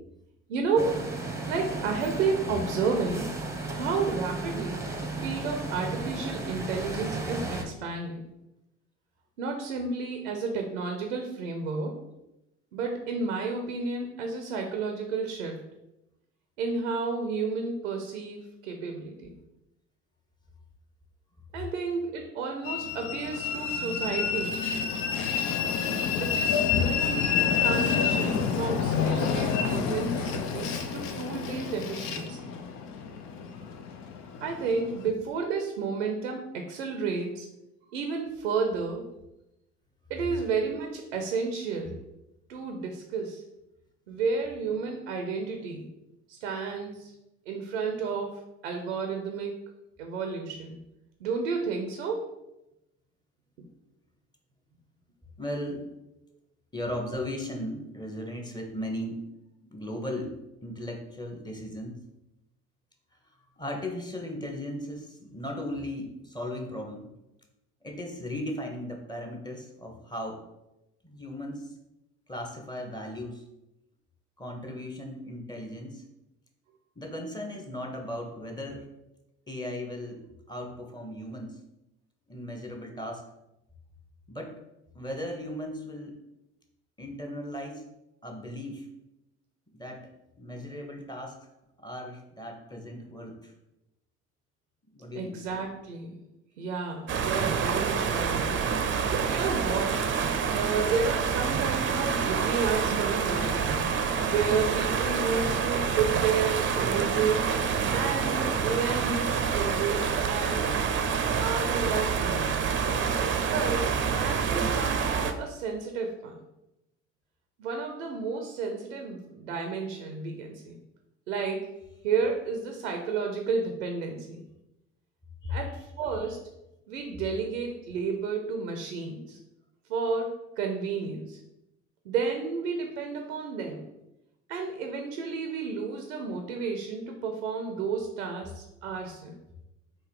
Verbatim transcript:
You know, like I have been observing how rapidly the field of artificial intelligence is expanding, not simply as a technological framework, but in my opinion, as a psychological shift in how human perceive capability. I think it almost appears through society, which is slowly transitioning from skill-based authenticity to tool-based efficiency. I think before this momentum accelerates even further, it is very much essential to discuss where human identity stands in front of algorithmic evolution. Don't you think so? Well, your observation resonates with many global intellectual decisions. Artificial intelligence is not only solving problem, it is redefining the parameters of how humans classify values, contribution, intelligence. The concern is not about whether A I will outperform humans in measurable tasks, but whether humans will internalize a belief that measurable tasks are that present worth. What do you think? Exactly. Yeah, you're very much right. You know what? Uh, there are some kinds of webinars happening where people used to put their images and A I used images and answer that prompt. But that is somehow a sensitive part. One of the most sensitive dimension we can see. Like here is the psychological dependency. At first, we delegate labor to machines for convenience. Then we depend upon them. And eventually, we lose the motivation to perform those tasks ourselves.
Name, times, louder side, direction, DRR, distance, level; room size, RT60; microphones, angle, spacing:
voice 1, 0.5-1.0 1.5-3.3 3.6-8.2 9.4-12.0 12.7-15.6 16.6-19.3 21.5-24.6 26.2-32.5 34.4-37.5 37.9-39.1 40.1-42.0 42.5-43.4 44.1-45.9 46.3-47.1 47.5-49.7 50.0-50.8 51.2-52.3 53.6-53.7 95.1-96.2 96.6-98.7 99.0-100.0 100.5-103.9 104.2-110.6 111.4-112.6 113.4-116.4 117.6-120.8 121.3-121.8 122.0-124.4 125.5-126.4 126.9-129.4 129.9-131.4 132.0-133.9 134.5-139.3, right 5 dB, 85° right, 4 dB, 0.6 m, -31 dB
sound 1, 0.8-7.7, right 2 dB, 10° right, 0.8 m, -34 dB
Train, 22.6-35.1, left 6 dB, 60° left, 0.6 m, -29 dB
voice 2, 55.4-55.9 56.7-59.3 59.7-62.0 63.6-67.1 67.8-70.5 71.0-71.7 72.3-73.5 74.4-76.0 77.0-78.9 79.5-80.2 80.5-81.6 82.3-83.3 84.3-84.5 84.9-86.2 87.0-87.8 88.2-88.9 89.7-90.1 90.4-91.4 91.8-93.5 94.9-95.4 125.4-125.6, left 1 dB, 10° left, 2 dB, 1.0 m, -37 dB
sound 2, 97.1-115.3, right 6 dB, 35° right, 0.6 m, -27 dB
3.8 x 2.7 x 4.6 m, 0.91 s
hypercardioid pair, 60°, 33 cm